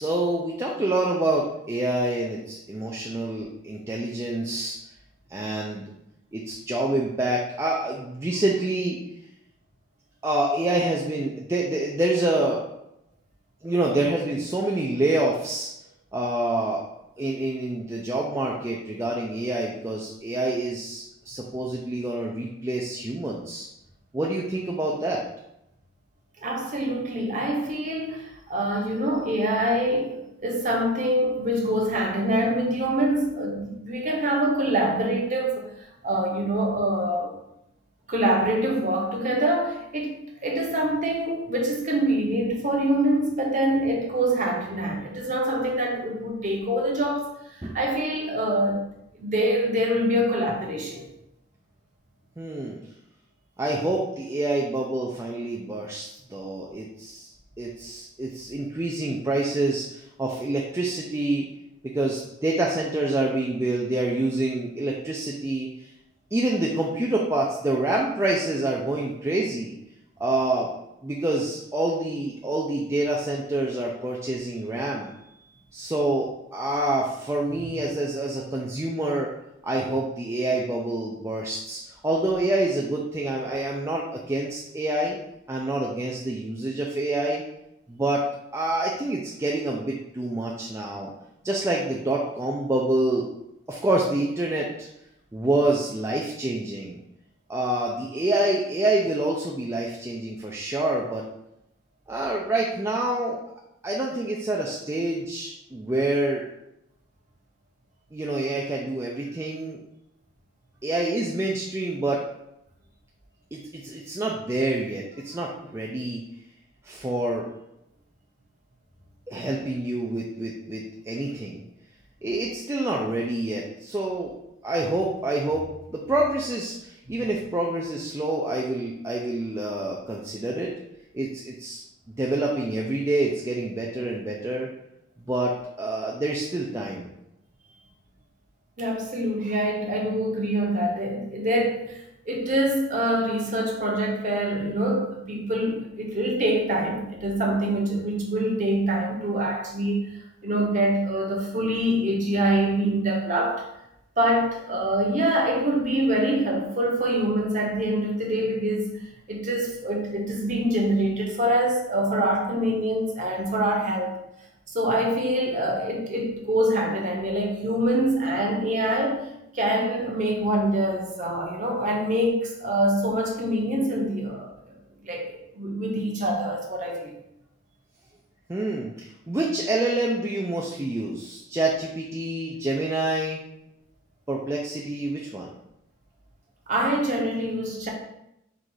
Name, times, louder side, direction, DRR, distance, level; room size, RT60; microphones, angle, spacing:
voice 1, 0.0-4.8 5.3-5.9 6.3-9.0 10.2-12.6 13.6-15.7 16.1-16.8 17.2-23.7 24.1-25.2 47.6-47.8 52.4-52.8 53.6-57.3 57.6-61.4 61.8-65.7 66.3-69.8 70.2-70.7 71.0-75.1 75.7-79.3 79.6-85.2 85.5-87.4 87.9-88.2 88.5-91.1 91.4-93.3 93.7-94.9 95.3-97.0 97.5-101.2 102.1-103.4 103.8-106.5 108.1-109.8 110.8-112.2 113.5-116.2 116.8-117.5 119.3-121.6 122.2-124.3 124.6-125.6 125.9-130.7 131.1-131.8 132.2-134.7 135.3-137.1 178.5-178.9 179.3-183.4 184.3-185.5, right 2 dB, 15° right, -3 dB, 0.3 m, -27 dB
voice 2, 26.4-35.7 36.0-37.3 38.1-47.3 47.7-48.8 49.2-51.1 77.6-77.7 138.8-150.0 150.4-153.6 154.2-158.9 159.3-164.1 164.7-169.3 169.5-174.5 175.0-177.1 186.7-187.9, right 1 dB, 40° right, 0 dB, 0.8 m, -25 dB
4.0 x 2.5 x 4.6 m, 0.82 s
head